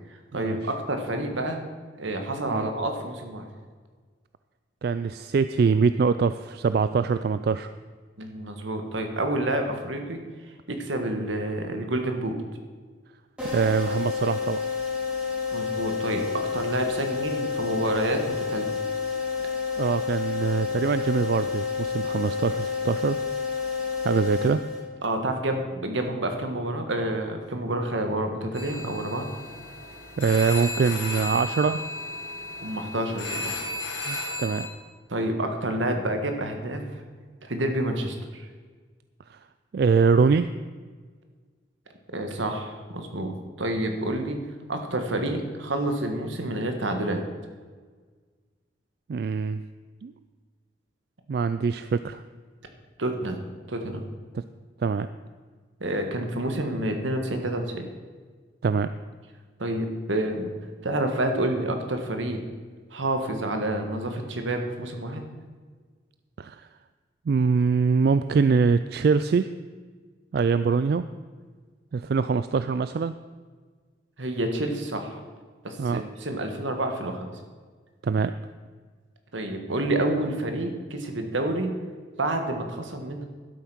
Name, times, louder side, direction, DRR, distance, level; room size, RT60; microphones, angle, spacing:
voice 1, 0.1-1.6 2.0-3.5 8.2-10.2 10.7-12.4 15.5-18.7 25.0-29.3 32.6-33.7 35.1-36.8 37.4-38.5 42.1-44.4 44.7-47.2 53.0-53.4 53.7-54.0 55.8-57.8 59.6-60.5 60.8-62.4 62.9-65.2 74.2-75.2 75.6-77.3 79.3-81.7 82.2-83.2, right 1 dB, 80° right, 5 dB, 1.5 m, -28 dB
voice 2, 4.8-7.7 13.5-14.6 19.8-23.2 24.0-24.6 30.2-31.8 34.1-34.7 39.3-39.4 39.7-40.5 49.1-49.6 50.0-50.1 51.3-52.2 54.3-54.4 54.8-55.1 58.6-58.9 66.4-66.7 67.3-69.5 70.3-71.0 71.9-73.1 75.8-76.0 78.0-78.3, right 5 dB, 55° right, 12 dB, 0.3 m, -23 dB
sound 1, 13.4-25.1, left 5 dB, 5° right, 4.1 m, -29 dB
sound 2, 28.5-34.7, left 2 dB, 75° left, 2.9 m, -34 dB
11.5 x 8.0 x 6.1 m, 1.5 s
head